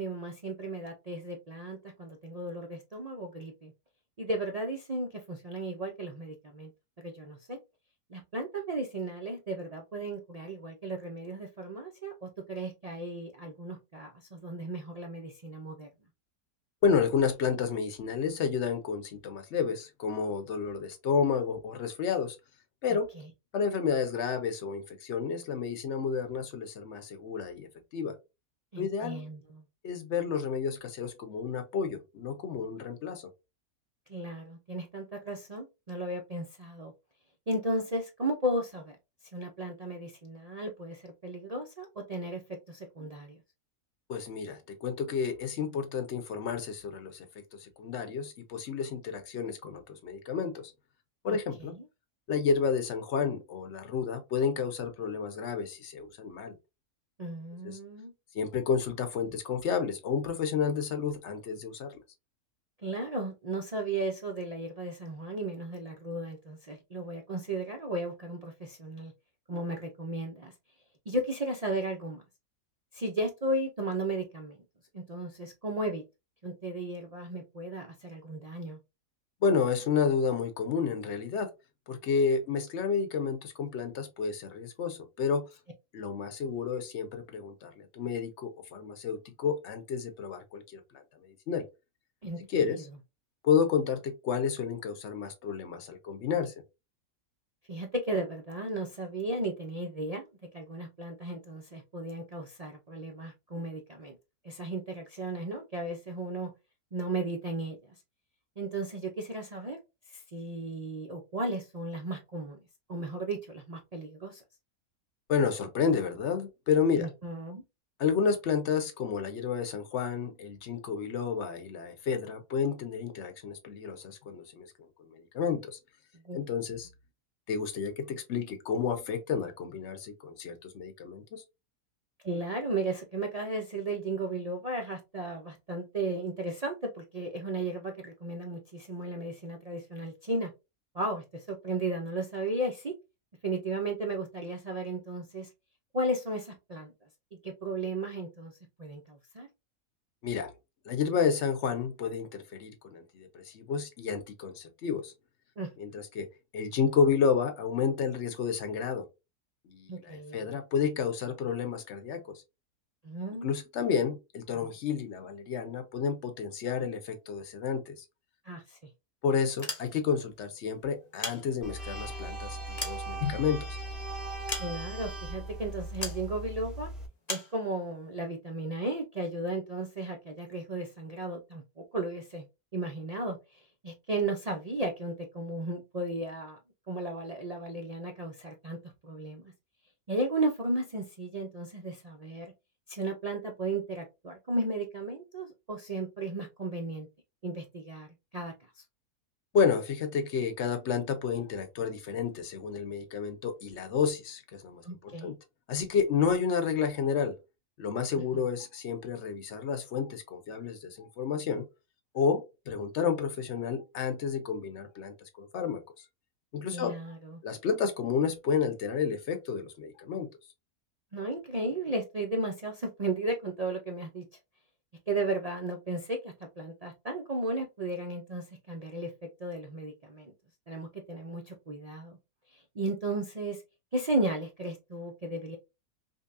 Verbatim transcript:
Mi mamá siempre me da tés de plantas cuando tengo dolor de estómago o gripe. Y de verdad dicen que funcionan igual que los medicamentos, pero yo no sé. ¿Las plantas medicinales de verdad pueden curar igual que los remedios de farmacia? ¿O tú crees que hay algunos casos donde es mejor la medicina moderna? Bueno, algunas plantas medicinales ayudan con síntomas leves, como dolor de estómago o resfriados, Ok, pero para enfermedades graves o infecciones, la medicina moderna suele ser más segura y efectiva. Lo ideal entiendo. es ver los remedios caseros como un apoyo, no como un reemplazo. Claro, tienes tanta razón, no lo había pensado. Y entonces, ¿cómo puedo saber si una planta medicinal puede ser peligrosa o tener efectos secundarios? Pues mira, te cuento que es importante informarse sobre los efectos secundarios y posibles interacciones con otros medicamentos. Por Ok, ejemplo, la hierba de San Juan o la ruda pueden causar problemas graves si se usan mal. Entonces, mm, siempre consulta fuentes confiables o un profesional de salud antes de usarlas. claro, no sabía eso de la hierba de San Juan y menos de la ruda, entonces lo voy a considerar o voy a buscar un profesional como me recomiendas. Y yo quisiera saber algo más. Si ya estoy tomando medicamentos, entonces, ¿cómo evito que un té de hierbas me pueda hacer algún daño? Bueno, es una duda muy común en realidad, porque mezclar medicamentos con plantas puede ser riesgoso, pero Sí. lo más seguro es siempre preguntarle a tu médico o farmacéutico antes de probar cualquier planta medicinal. Si quieres, Entendido. puedo contarte cuáles suelen causar más problemas al combinarse. Fíjate que de verdad no sabía ni tenía idea de que algunas plantas entonces podían causar problemas con medicamentos. Esas interacciones, ¿no? Que a veces uno no medita en ellas. Entonces yo quisiera saber si o cuáles son las más comunes, o mejor dicho, las más peligrosas. Bueno, sorprende, ¿verdad? Pero mira, Ujú. algunas plantas como la hierba de San Juan, el ginkgo biloba y la efedra pueden tener interacciones peligrosas cuando se mezclan con medicamentos. Entonces, ¿te gustaría que te explique cómo afectan al combinarse con ciertos medicamentos? Claro, mira, eso que me acabas de decir del Ginkgo biloba es hasta bastante interesante porque es una hierba que recomiendan muchísimo en la medicina tradicional china. Wow, estoy sorprendida, no lo sabía y sí, definitivamente me gustaría saber entonces cuáles son esas plantas y qué problemas entonces pueden causar. Mira, la hierba de San Juan puede interferir con antidepresivos y anticonceptivos, Mm, mientras que el ginkgo biloba aumenta el riesgo de sangrado y ok. la efedra puede causar problemas cardíacos. Mm, Incluso también el toronjil y la valeriana pueden potenciar el efecto de sedantes. ah, sí. Por eso hay que consultar siempre antes de mezclar las plantas y los medicamentos. Claro, fíjate que entonces el ginkgo biloba es como la vitamina E, que ayuda entonces a que haya riesgo de sangrado. Tampoco lo hubiese imaginado. Es que no sabía que un té común podía, como la, vala- la valeriana, causar tantos problemas. ¿Y hay alguna forma sencilla entonces de saber si una planta puede interactuar con mis medicamentos o siempre es más conveniente investigar cada caso? Bueno, fíjate que cada planta puede interactuar diferente según el medicamento y la dosis, que es lo más Ok. importante. Así que no hay una regla general. Lo más Ujú. seguro es siempre revisar las fuentes confiables de esa información o preguntar a un profesional antes de combinar plantas con fármacos. Incluso Claro. las plantas comunes pueden alterar el efecto de los medicamentos. No, increíble, estoy demasiado sorprendida con todo lo que me has dicho. Es que de verdad no pensé que hasta plantas tan comunes pudieran entonces cambiar el efecto de los medicamentos. Tenemos que tener mucho cuidado. Y entonces, ¿qué señales crees tú que debería?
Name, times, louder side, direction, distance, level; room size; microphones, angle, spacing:
voice 1, 0.0-3.7 4.2-6.7 7.0-7.6 8.1-15.9 23.1-23.3 28.7-29.6 34.1-36.9 37.5-39.0 39.3-43.4 51.3-51.8 57.2-58.1 62.8-69.1 69.5-70.5 71.1-72.2 72.9-74.6 74.9-76.0 76.4-78.8 92.2-92.8 97.7-100.3 100.5-104.2 104.4-106.5 106.9-107.9 108.6-109.8 110.1-112.6 112.9-114.4 117.0-117.6 126.2-126.4 132.2-140.5 140.9-142.9 143.4-145.5 145.9-146.9 147.4-148.5 148.8-149.5 155.6-155.7 159.9-160.6 163.0-163.5 168.4-168.8 174.6-176.9 177.3-182.5 182.7-186.6 186.9-188.8 189.0-189.5 190.1-192.5 192.9-197.1 197.4-198.8 204.8-205.4 208.3-208.5 216.7-217.4 221.1-224.2 225.1-230.3 230.7-232.2 232.5-233.6 233.9-235.6, right 2 dB, 65° right, 0.3 m, -35 dB
voice 2, 16.8-22.4 22.8-23.1 23.5-28.2 28.8-29.3 29.8-33.3 44.1-50.6 51.2-51.7 52.3-56.6 57.6-57.8 58.3-62.0 79.4-81.5 81.9-85.4 85.9-91.6 92.5-92.9 93.4-96.5 115.3-117.1 118.0-124.7 125.0-125.8 126.3-126.9 127.5-131.4 150.2-150.5 150.9-155.1 155.8-156.3 156.5-159.1 159.7-162.4 163.4-168.0 169.2-173.7 199.5-205.3 205.7-207.4 207.8-211.6 212.1-215.8 216.5-216.9 217.4-220.3, left 6 dB, 55° left, 1.0 m, -30 dB
sound 1, 169.6-170.3 171.0-172.0 172.5-173.7 174.5-175.1 176.0-176.3 177.2-177.6, left 3 dB, 35° left, 0.8 m, -38 dB
sound 2, 171.6-177.1, right 1 dB, ahead, 0.6 m, -38 dB
5.2 x 2.2 x 2.5 m
omnidirectional pair, 1.6 m